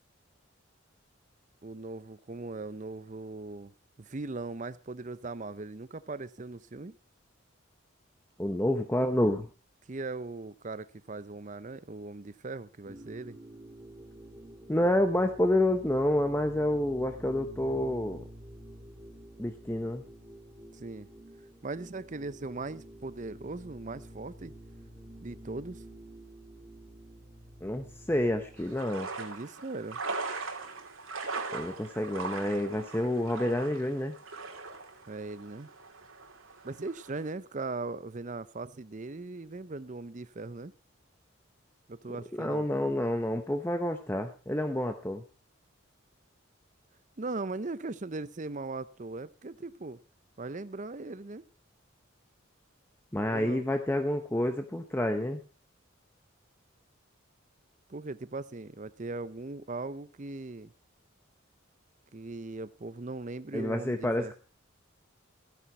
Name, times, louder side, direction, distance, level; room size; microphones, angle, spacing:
voice 1, 1.6-3.7 4.0-6.9 9.9-13.4 20.7-21.1 21.6-24.5 25.2-25.8 29.2-30.0 35.1-35.7 36.6-40.7 41.9-42.7 47.2-50.0 50.4-51.5 53.3-53.6 57.9-60.7 62.1-64.3, right 3 dB, 40° right, 0.6 m, -39 dB
voice 2, 8.4-9.5 14.7-18.2 19.4-20.0 27.6-29.1 31.5-34.1 42.3-45.2 53.1-55.4 63.5-64.3, left 1 dB, 10° left, 0.9 m, -28 dB
sound 1, 12.9-28.8, equal, 15° right, 2.0 m, -49 dB
sound 2, 28.6-37.3, right 4 dB, 90° right, 2.4 m, -40 dB
14.5 x 10.0 x 4.5 m
head